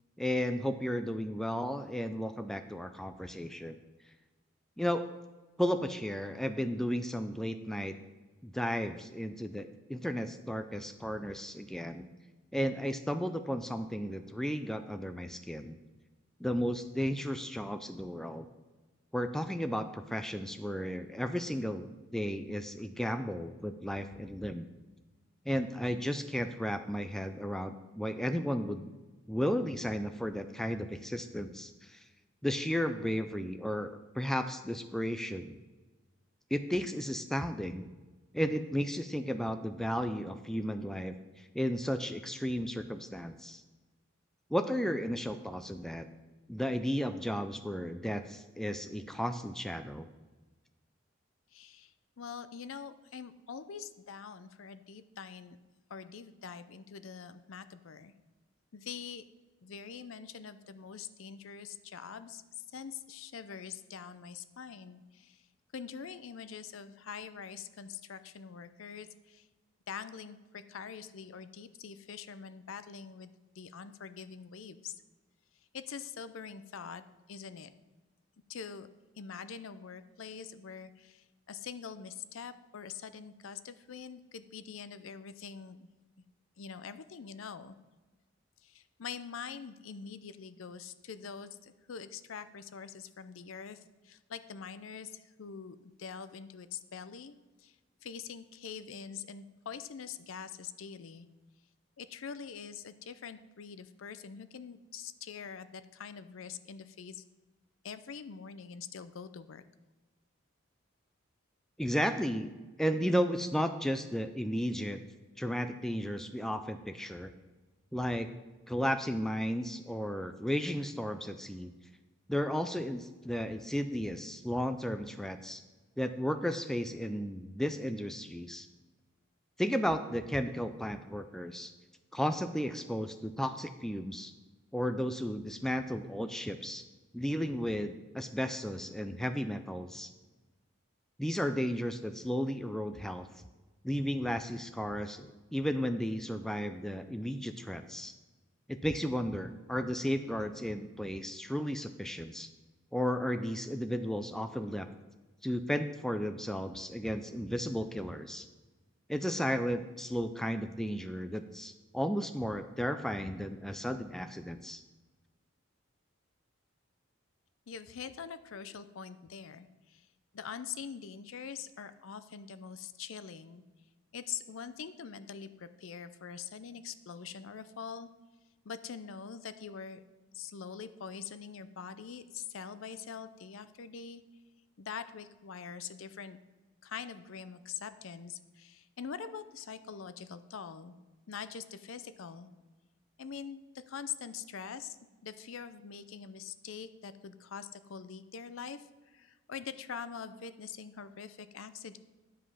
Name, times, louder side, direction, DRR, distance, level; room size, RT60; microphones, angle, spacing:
voice 1, 0.2-3.8 4.8-5.0 5.6-8.0 8.4-12.1 12.5-15.8 16.4-18.5 19.1-24.7 25.5-28.9 29.3-32.0 32.4-35.6 36.5-37.9 38.3-43.6 44.5-46.1 46.5-50.1 111.8-112.5 112.8-115.0 115.4-117.3 117.9-118.3 118.7-121.7 122.3-125.6 126.0-128.7 129.6-131.7 132.1-134.3 134.7-136.8 137.1-140.1 141.2-143.3 143.8-148.1 148.7-152.5 152.9-154.9 155.4-158.5 159.1-164.8, equal, ahead, 8 dB, 0.3 m, -34 dB
voice 2, 51.5-55.6 55.9-58.1 58.7-59.2 59.6-65.4 65.7-69.4 69.9-74.9 75.7-77.0 77.3-77.7 78.5-78.9 79.2-85.9 86.6-87.7 88.6-97.7 98.0-101.3 102.0-107.2 107.8-109.6 167.7-170.1 170.3-173.6 174.1-178.1 178.6-180.0 180.3-184.2 184.8-186.4 186.8-190.9 191.3-192.5 193.2-195.0 195.2-202.0, left 7 dB, 80° left, 13 dB, 0.5 m, -44 dB
10.0 x 5.0 x 5.5 m, 1.2 s
head